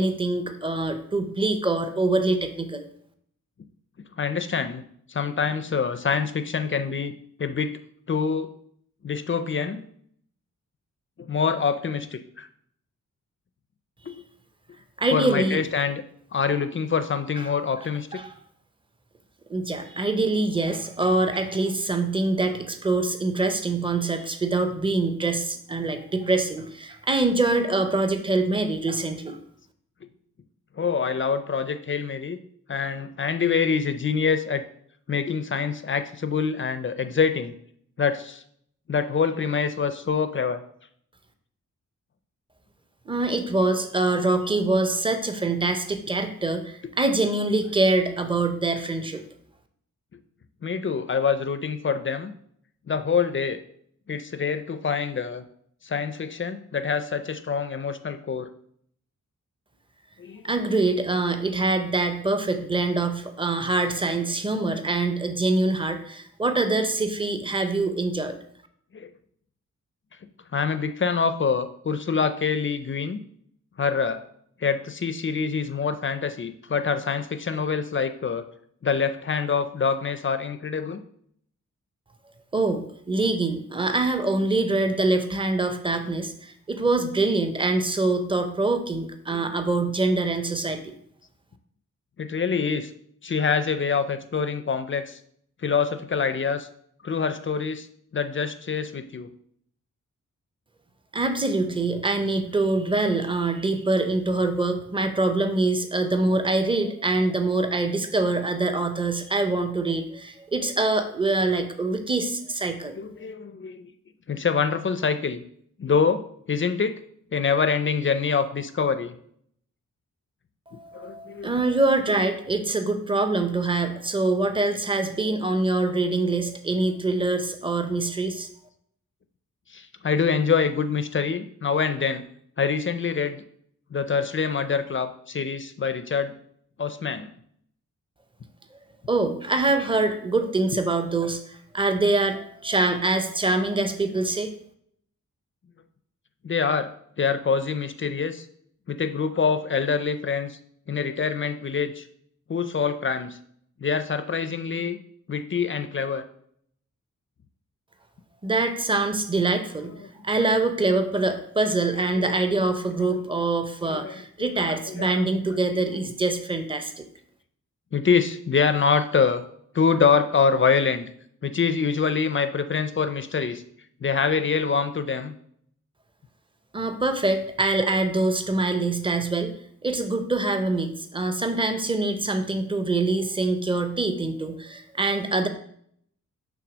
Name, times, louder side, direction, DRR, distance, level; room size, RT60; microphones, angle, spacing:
voice 1, 0.0-2.8 15.0-15.6 18.1-18.3 19.5-29.4 43.1-49.2 60.4-68.4 82.5-90.9 101.1-112.9 120.7-128.5 139.1-144.5 158.4-159.9 160.2-167.0 176.7-179.5 179.8-185.5, right 2 dB, 15° right, 8 dB, 0.6 m, -24 dB
voice 2, 4.0-4.8 5.1-7.8 8.1-8.5 9.0-9.8 11.2-12.5 14.0-14.2 15.1-16.0 16.3-18.2 30.8-32.4 32.7-34.6 35.1-37.5 38.0-38.4 38.9-40.6 43.7-43.8 44.1-44.2 50.6-52.3 52.9-53.6 54.1-55.4 55.8-58.5 60.2-60.8 68.9-69.1 70.5-73.2 73.8-74.2 74.6-78.5 78.8-81.0 89.3-89.5 92.2-92.9 93.2-95.2 95.6-96.7 97.0-97.9 98.1-99.3 101.9-102.4 112.9-113.9 114.3-115.4 115.8-116.2 116.5-117.0 117.3-119.1 120.9-121.6 129.7-132.2 132.6-133.4 133.9-136.4 136.8-137.3 146.4-146.9 147.2-148.5 148.9-150.6 150.9-152.1 152.5-153.4 153.8-155.0 155.3-156.3 159.8-160.0 161.6-162.4 162.8-163.5 163.8-165.6 167.9-169.4 169.7-171.1 171.4-173.6 174.0-175.3, left 6 dB, 40° left, 10 dB, 0.4 m, -25 dB
6.1 x 3.5 x 6.0 m, 0.65 s
wide cardioid pair, 170°, 32 cm